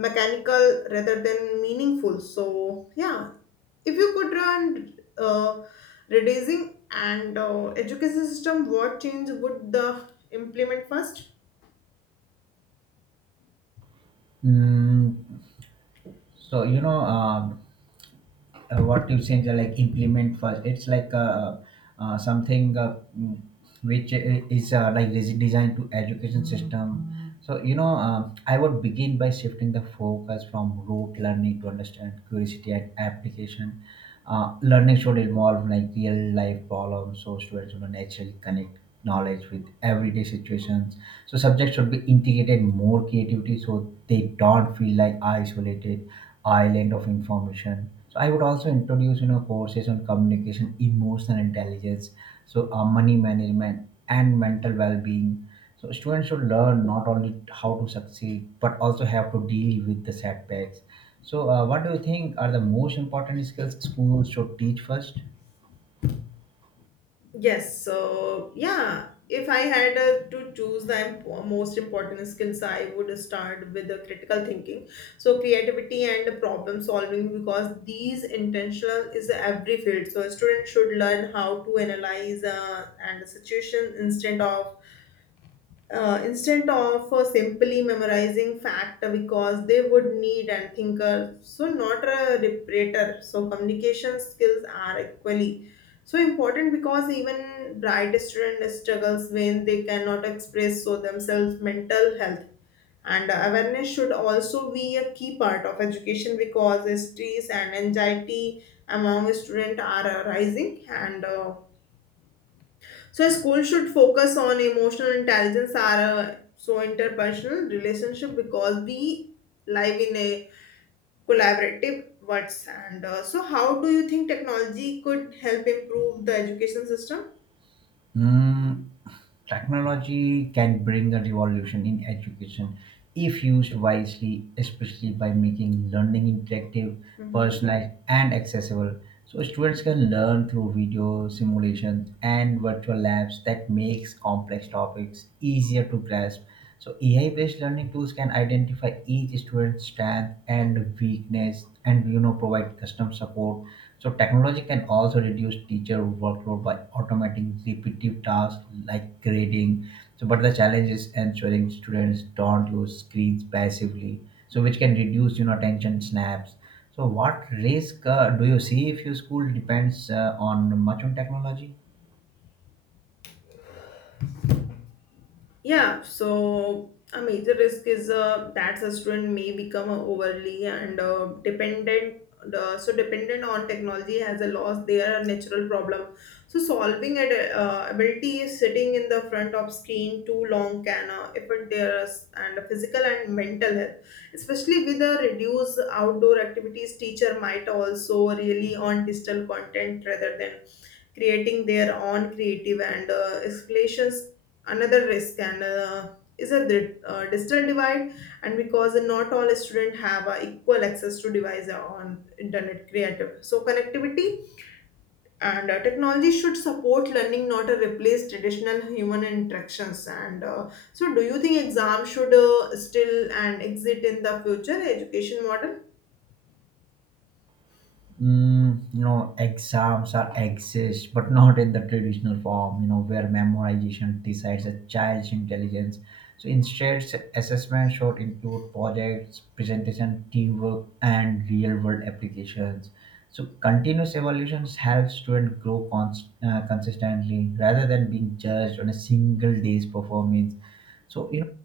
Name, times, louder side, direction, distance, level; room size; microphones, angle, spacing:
voice 1, 0.0-3.3 3.9-4.9 5.2-10.1 10.3-11.2 63.8-63.9 66.0-66.2 67.3-85.0 85.9-102.4 103.0-111.6 112.8-116.4 116.7-119.2 119.7-120.8 121.3-127.3 137.2-137.6 173.2-173.3 173.6-174.7 175.6-176.9 177.1-182.1 182.4-204.2 204.7-206.1 206.4-214.8 215.4-225.8, left 9 dB, 75° left, 0.8 m, -25 dB
voice 2, 14.4-15.4 16.0-16.1 16.4-17.6 18.5-21.6 22.0-23.4 23.8-38.7 39.0-47.9 48.1-53.8 54.1-65.1 128.1-129.2 129.5-137.0 137.3-139.0 139.3-164.2 164.5-171.7 228.2-239.2 239.6-251.4, right 6 dB, 30° right, 0.9 m, -24 dB
9.5 x 5.9 x 4.0 m
cardioid pair, 110°, 17 cm